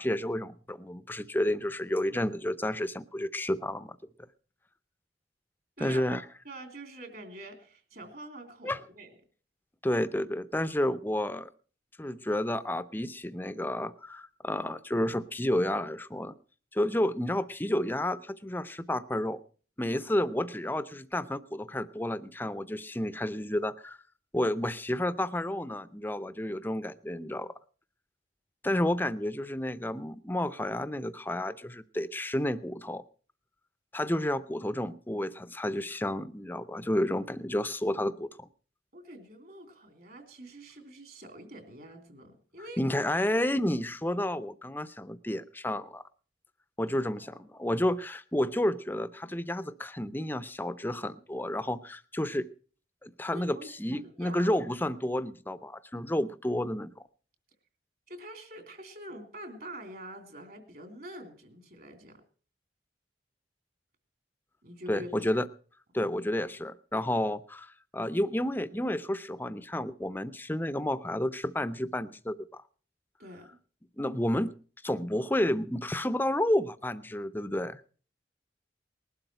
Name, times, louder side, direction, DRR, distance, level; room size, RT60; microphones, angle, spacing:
voice 1, 0.0-4.0 5.8-6.2 8.6-8.8 9.8-11.5 12.0-16.4 16.7-19.4 19.8-24.0 24.3-27.5 28.6-33.0 33.9-38.5 42.8-46.0 46.8-52.5 53.0-56.9 64.9-65.5 65.9-72.6 74.0-74.5 74.8-77.8, left 1 dB, 10° left, 14 dB, 0.6 m, -31 dB
voice 2, 5.8-9.1 38.9-42.8 47.2-47.5 53.3-54.6 58.1-62.2 64.6-65.2 73.2-73.5, right 1 dB, 60° right, 6 dB, 3.3 m, -46 dB
19.5 x 12.0 x 4.5 m, 0.41 s
head